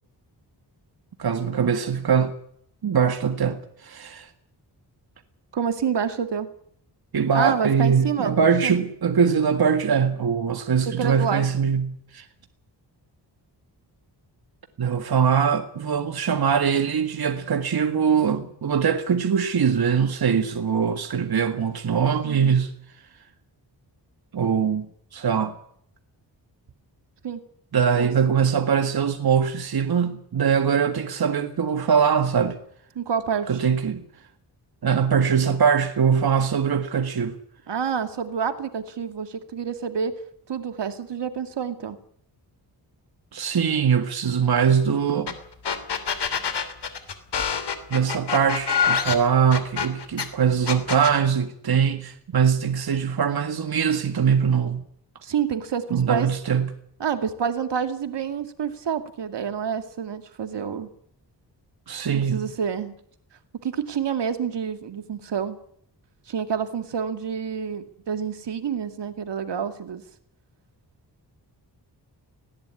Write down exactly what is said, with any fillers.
No caso, minha cabeça fica embaixo da tela. Como assim embaixo do teu? E, Ah, ba- vai ficar em e cima, na no chão? parte, quer dizer, na parte, é, o, as coisas escritas vai ficar em Retangular. cima de mim. Eu vou falar, vamos chamar ele de aplicativo, eu botei aplicativo X, eu não sei se eu vou escrever algum outro nome, ou, sei lá. Sim, Daí vai pode. começar a aparecer os monstros em cima, daí agora eu tenho que saber o que eu vou falar, sabe? Em qual Que eu parte? tenho que, a partir dessa parte, que eu vou falar sobre o aplicativo. Ah, sobre o aplicativo. Achei que tu queria saber tudo. O resto tu já pensou, então. Sim, eu preciso mais do dessa parte para falar o que, o que- quais as vantagens, o que tem, mas tem que ser de forma resumida assim também para não, Sim, tem que ser as não dar principais. muito tempo. Ah, principais vantagens e bem superficial, porque a ideia não é essa, né? De fazer o. Não precisa Sim, ser. O que que tinha mesmo de, de função? Tinha aquela função de das insígnias, né? Que era legal, assim, das,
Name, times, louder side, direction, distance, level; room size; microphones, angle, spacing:
voice 1, 1.2-2.3 2.8-4.3 7.1-12.3 14.8-22.7 24.3-25.5 27.7-32.6 33.5-34.0 34.8-37.4 43.3-45.3 47.9-54.8 55.9-56.7 61.9-62.5, right 7 dB, 60° right, 1.8 m, -22 dB
voice 2, 5.5-6.5 7.3-8.8 10.9-11.4 22.2-22.6 27.2-27.4 28.0-28.1 33.0-33.5 37.7-40.1 40.5-42.0 55.2-56.3 57.0-60.9 62.1-62.9 63.6-65.6 66.3-70.0, right 7 dB, 75° right, 2.3 m, -28 dB
sound 1, 45.3-45.4 45.6-50.3 50.7-51.2, left 7 dB, 70° left, 3.1 m, -25 dB
19.5 x 17.5 x 9.8 m
wide cardioid pair, 135°, 42 cm